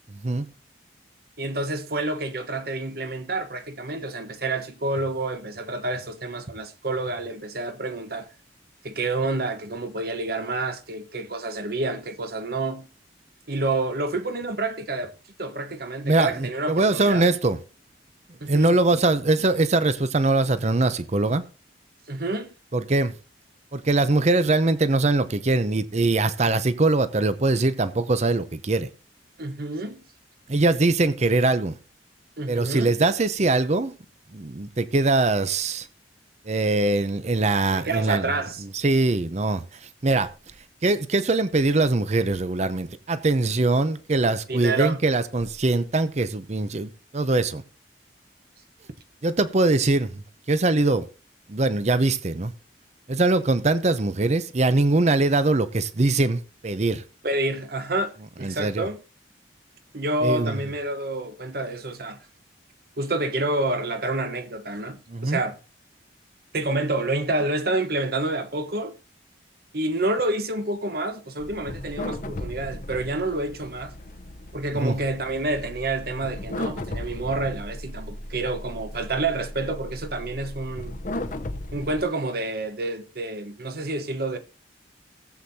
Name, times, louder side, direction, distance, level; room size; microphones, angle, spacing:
voice 1, 1.4-8.3 8.8-12.9 13.5-15.1 15.4-17.3 18.4-18.8 22.1-22.5 29.4-30.1 32.4-33.0 37.7-38.6 44.5-45.0 57.2-59.0 59.9-62.2 63.0-65.6 66.5-68.9 69.7-74.0 74.5-81.0 81.7-84.4, right 2 dB, 55° right, 1.1 m, -28 dB
voice 2, 16.0-17.6 18.5-21.4 22.7-23.1 23.7-28.9 30.5-31.8 32.5-33.9 34.3-35.9 36.5-38.3 38.7-40.3 40.8-47.6 49.2-50.2 50.5-51.1 51.5-52.5 53.1-57.0 58.4-58.9 60.2-60.6 65.1-65.4 74.7-75.0, right 2 dB, 40° right, 0.7 m, -22 dB
sound 1, 71.4-82.0, left 1 dB, 45° left, 0.8 m, -36 dB
18.0 x 7.8 x 2.8 m
head